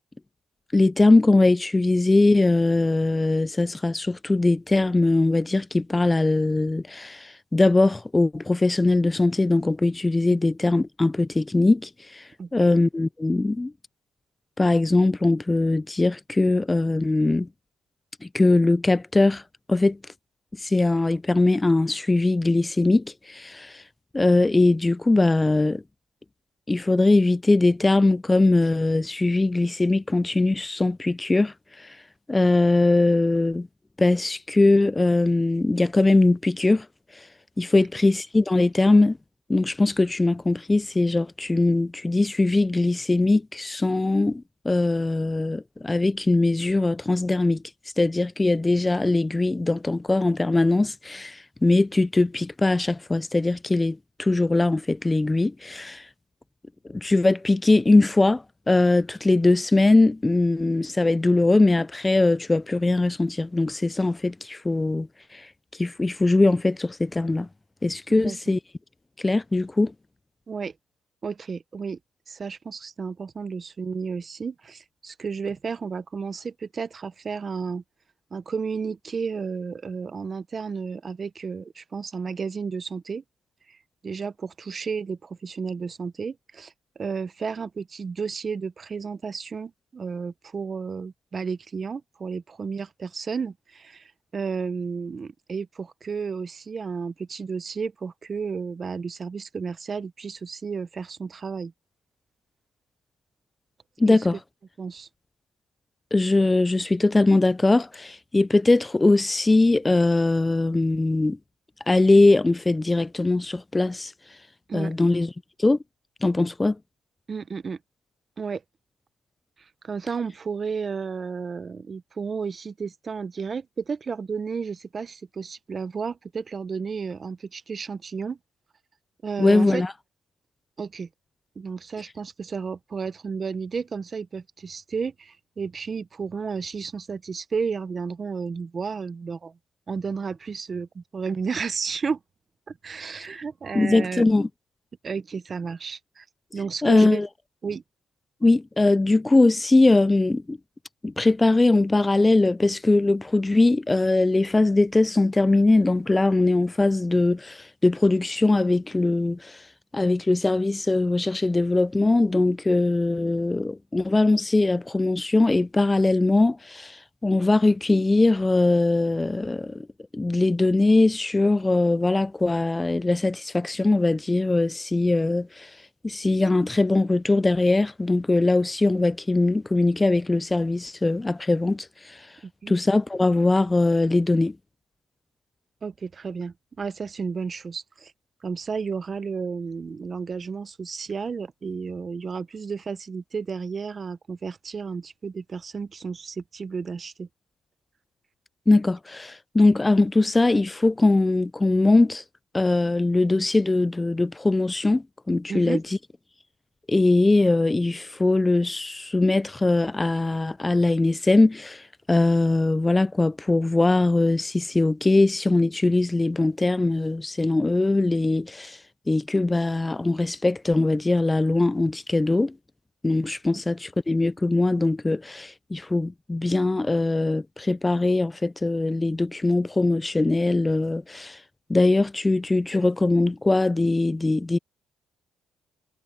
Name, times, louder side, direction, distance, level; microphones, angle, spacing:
voice 1, 0.7-13.7 14.6-17.5 18.3-19.4 19.7-20.0 20.6-23.8 24.1-25.8 26.7-32.0 32.3-33.7 34.0-36.9 37.1-37.3 37.6-39.2 39.5-47.6 48.0-56.1 56.9-67.5 67.8-68.6 69.2-69.9 104.0-104.4 106.1-111.4 111.9-114.1 114.7-115.3 115.6-115.8 116.2-116.8 129.4-129.9 143.2-143.3 143.7-144.5 146.8-147.3 148.4-150.6 151.0-159.7 159.9-169.9 170.1-175.8 176.0-182.3 182.7-184.6 198.7-202.2 202.5-205.8 206.9-218.8 219.1-222.5 223.0-231.4 231.7-234.6, left 2 dB, 15° left, 0.4 m, -21 dB
voice 2, 12.4-12.7 37.8-37.9 68.1-68.6 70.5-70.7 71.2-72.0 72.3-77.8 78.3-83.2 83.7-83.8 84.0-86.7 87.0-101.7 104.1-104.2 104.8-105.1 114.7-114.9 117.3-117.8 118.4-118.6 119.8-128.4 129.2-129.8 130.8-131.1 131.6-139.5 139.9-142.2 142.7-144.3 145.0-146.2 146.5-147.2 147.6-147.8 182.4-182.7 185.8-188.1 188.4-197.3 205.5-205.8 223.5-223.6, right 5 dB, 40° right, 0.9 m, -32 dB
cardioid pair, 90°, 0 cm